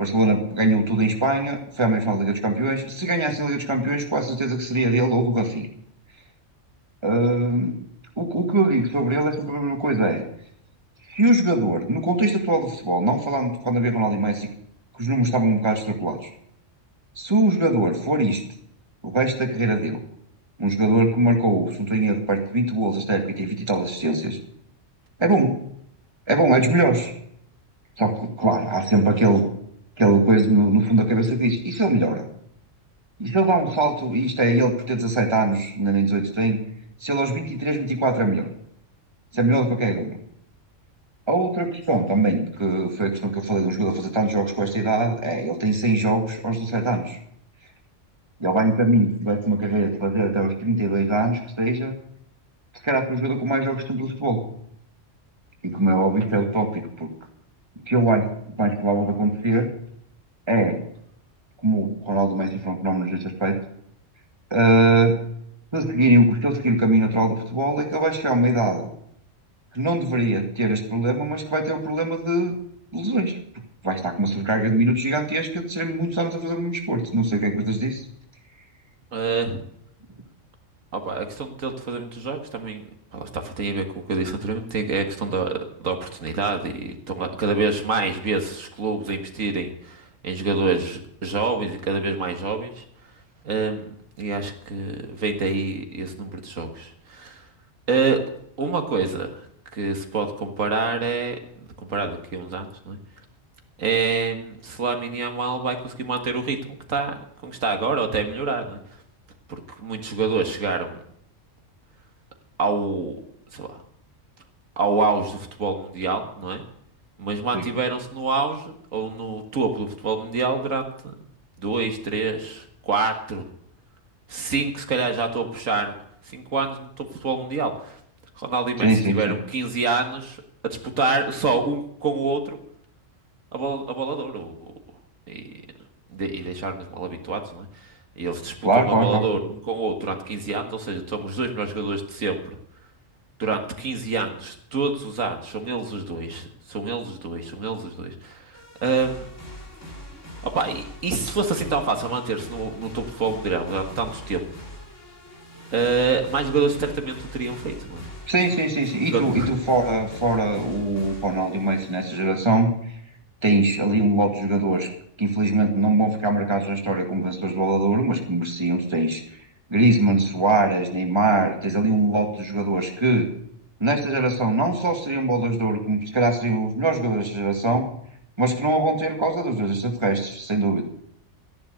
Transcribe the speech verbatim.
Barcelona ganhou tudo em Espanha, foi à meia-final da Liga dos Campeões. Se ganhasse a Liga dos Campeões, com a certeza que seria dele ou do Rafinha. Uh, o, o que eu digo sobre ele é sempre a mesma coisa, é se o jogador, no contexto atual do futebol, não falando quando havia Ronaldo e Messi, que os números estavam um bocado extrapolados, se o jogador for isto, o resto da carreira dele, um jogador que marcou, se não tenho erro, perto de vinte gols esta época e tem vinte e tal assistências, é bom, é bom, é dos melhores. Só que, claro, há sempre aquele, aquela coisa no, no fundo da cabeça que diz, e se ele melhora? E se ele dá um salto, e isto é ele por ter dezassete anos, ainda nem dezoito tem, se ele aos vinte e três, vinte e quatro é melhor? Se é melhor do que qualquer jogador. A outra questão também, que foi a questão que eu falei de um jogador fazer tantos jogos com esta idade, é ele tem cem jogos aos dezassete anos. E ele vai em caminho, vai ter uma carreira de fazer até aos trinta e dois anos, que seja, se calhar foi o jogador com mais jogos de futebol. E como é óbvio, isto é utópico, porque o que eu acho mais provável de acontecer é, como o Ronaldo e o Messi foram fenómenos neste aspecto, uh, se ele seguir o caminho natural do futebol, é que ele vai chegar a uma idade que não deveria ter este problema, mas que vai ter o problema de lesões. Porque vai estar com uma sobrecarga de minutos gigantesca de ser muitos anos a fazer muito desporto. Não sei o que é que vocês disse. É... Opa, a questão dele de fazer muitos jogos também, ela está tem a ver com o que eu disse anteriormente, é a questão da, da oportunidade e estão cada vez mais vezes os clubes a investirem em jogadores jovens e cada vez mais jovens, um, e acho que vem daí esse número de jogos. Uh, uma coisa que se pode comparar é, comparado daqui a uns anos, não é? É se Lamine Yamal vai conseguir manter o ritmo que está, como está agora ou até melhorar, não é? Porque muitos jogadores chegaram ao, sei lá, ao auge do futebol mundial, não é? Mas mantiveram-se no auge ou no topo do futebol mundial durante dois, três, quatro, cinco, se calhar já estou a puxar cinco anos no topo do futebol mundial. Ronaldo e Messi tiveram quinze anos a disputar só um com o outro a bola, a bola de ouro e, e deixaram-nos mal habituados, não é? E eles disputam claro, a bola de ouro um com o outro durante quinze anos, ou seja, somos os dois melhores jogadores de sempre durante quinze anos, todos os anos, são eles os dois, são eles os dois, são eles os dois. Um, opa, e, e se fosse assim tão fácil manter-se no, no topo do futebol mundial durante tanto tempo, uh, mais jogadores certamente o teriam feito, não é? Sim, sim, sim, sim. E tu, e tu fora, fora o Ronaldo e o Messi nessa geração, tens ali um lote de jogadores que infelizmente não vão ficar marcados na história como vencedores do Bola de Ouro, mas que mereciam. Tu tens Griezmann, Suárez, Neymar, tens ali um lote de jogadores que nesta geração não só seriam Bolas de Ouro, como se calhar seriam os melhores jogadores desta geração, mas que não a vão ter por causa dos dois extraterrestres, sem dúvida.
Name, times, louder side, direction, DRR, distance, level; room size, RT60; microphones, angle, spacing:
voice 1, 0.0-5.7 7.0-7.8 8.2-10.2 11.1-14.5 14.9-16.3 17.2-18.4 19.0-20.0 20.6-24.4 25.2-25.6 26.3-27.1 28.0-29.5 30.0-32.3 33.2-36.6 37.0-38.5 39.3-40.2 41.3-47.2 48.4-52.0 52.8-54.4 55.6-57.1 57.9-58.3 58.6-59.7 60.5-60.8 61.6-63.6 64.5-65.2 65.7-68.9 69.7-72.5 72.9-73.4 73.8-78.1 117.5-117.6 128.8-129.3 138.6-139.3 158.3-162.7 163.4-164.9 165.2-169.2 169.7-173.3 173.8-177.9 178.4-180.8, right 2 dB, 20° right, 3 dB, 2.1 m, -22 dB
voice 2, 79.1-79.6 80.9-82.8 83.1-92.8 93.4-93.9 94.2-97.5 97.9-98.2 98.6-99.4 99.7-101.4 101.9-103.0 103.8-107.1 107.4-108.8 109.5-111.0 112.6-113.2 113.5-113.8 114.8-116.6 117.2-120.9 121.6-123.5 124.3-126.0 126.2-128.0 128.4-130.4 130.8-132.6 133.5-134.7 135.3-135.4 136.1-142.6 143.4-149.3 150.4-154.5 155.7-158.1 159.1-159.6, right 4 dB, 90° right, 5 dB, 2.0 m, -26 dB
sound 1, 148.5-162.3, equal, 65° left, 3.7 m, -41 dB
13.0 x 10.5 x 6.4 m, 0.69 s
omnidirectional pair, 1.3 m